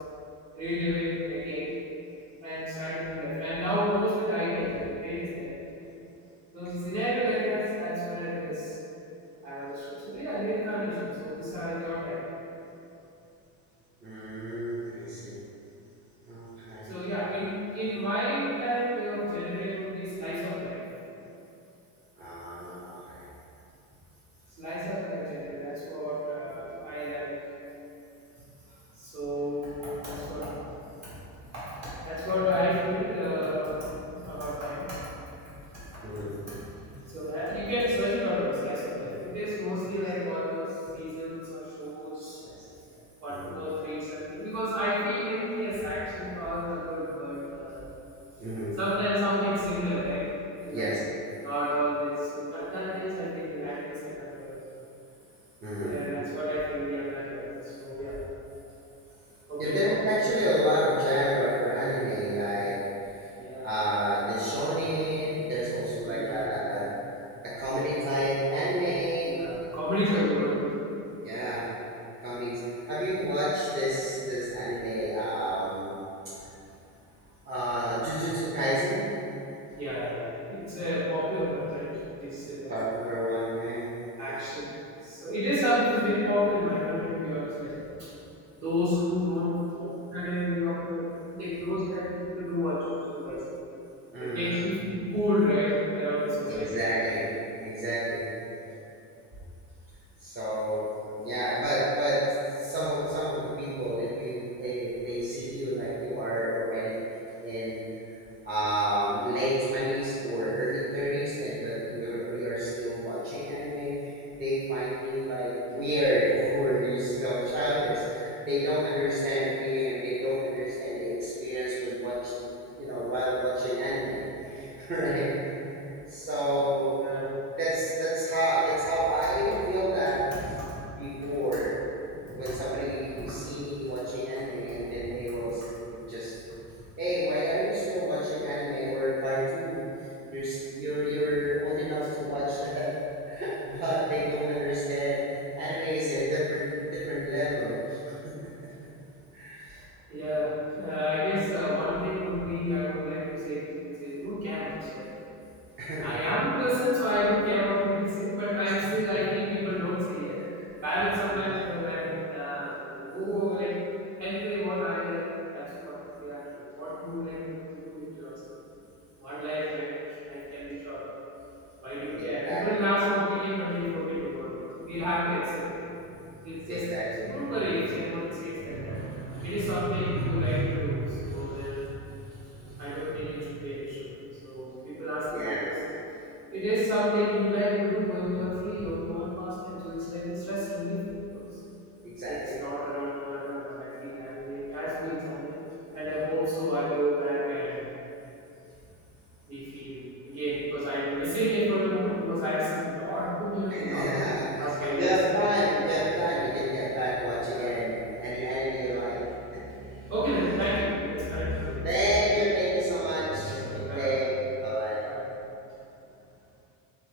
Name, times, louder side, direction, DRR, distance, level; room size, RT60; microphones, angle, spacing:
voice 1, 0.5-1.7 2.4-5.5 6.5-8.8 9.4-12.2 16.8-20.8 24.6-27.3 28.9-30.5 31.5-35.0 35.9-36.0 36.5-36.6 37.1-42.4 43.2-47.9 48.8-50.2 50.6-50.9 51.4-54.6 55.8-58.2 59.5-60.0 63.3-63.7 66.0-66.5 69.2-70.7 79.7-81.9 82.2-82.7 84.2-84.7 85.0-88.1 88.6-89.8 90.1-93.4 94.2-96.7 98.5-98.6 126.9-127.2 130.8-130.9 132.1-132.2 149.6-155.1 156.0-160.4 160.8-163.8 164.2-168.4 169.2-171.0 171.8-175.8 176.4-179.0 179.4-181.9 182.8-184.1 184.4-185.8 186.5-191.5 192.3-195.6 195.9-197.8 199.5-204.1 204.6-205.5 207.4-207.8 210.1-211.8 213.4-214.2 215.0-215.2, equal, 45° right, -11 dB, 1.5 m, -31 dB
voice 2, 14.0-15.4 16.2-16.9 22.2-23.2 26.6-26.7 36.0-36.4 42.2-42.5 43.3-43.6 48.4-48.8 50.7-51.0 55.6-56.1 58.5-58.6 59.6-63.3 63.6-66.9 67.4-69.4 70.1-70.3 71.2-71.6 72.2-75.9 77.4-79.0 82.7-83.9 94.1-94.6 96.5-97.2 97.6-98.2 100.2-100.8 101.2-102.2 102.5-107.0 107.4-107.8 108.4-127.0 127.4-130.5 131.0-131.7 132.3-135.6 135.9-136.4 137.0-142.9 143.2-148.3 149.3-149.7 155.8-156.3 158.6-158.7 161.3-161.5 172.1-172.6 174.8-175.0 176.4-177.1 178.6-180.6 181.1-181.7 182.3-183.3 185.3-185.6 192.0-192.6 203.7-210.1 210.4-210.6 211.2-214.3 214.6-215.0, equal, 25° right, -10 dB, 0.5 m, -30 dB
2.7 x 2.1 x 3.1 m, 2.7 s
cardioid pair, 120°, 37 cm